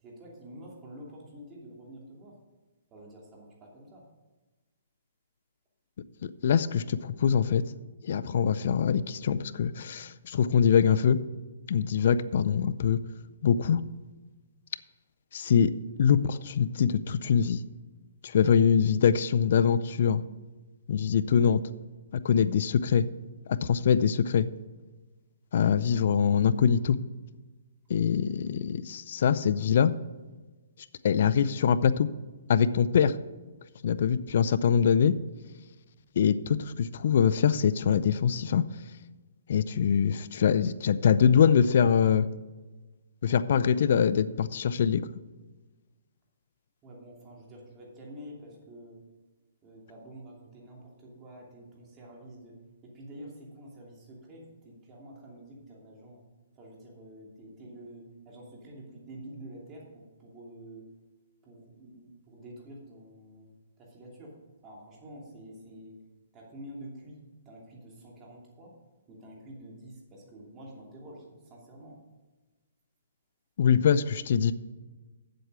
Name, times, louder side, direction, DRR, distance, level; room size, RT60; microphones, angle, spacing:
voice 1, 0.0-2.4 2.9-4.1 46.8-49.0 49.6-52.6 52.8-56.2 56.5-60.9 61.4-63.5 63.8-66.0 66.3-67.2 67.4-68.7 69.1-71.9, right 1 dB, 20° right, -2 dB, 2.7 m, -48 dB
voice 2, 6.4-7.6 8.0-11.2 11.7-13.0 13.4-13.8 15.3-15.7 16.0-17.6 18.2-20.2 20.9-21.6 22.2-23.0 23.5-24.5 25.5-27.0 27.9-29.9 31.0-32.1 32.5-33.2 33.8-35.2 36.2-38.6 39.5-42.3 43.2-45.0 73.6-74.5, left 7 dB, 60° left, 15 dB, 0.5 m, -23 dB
8.1 x 7.7 x 6.2 m, 1.2 s
hypercardioid pair, 150°, 0 cm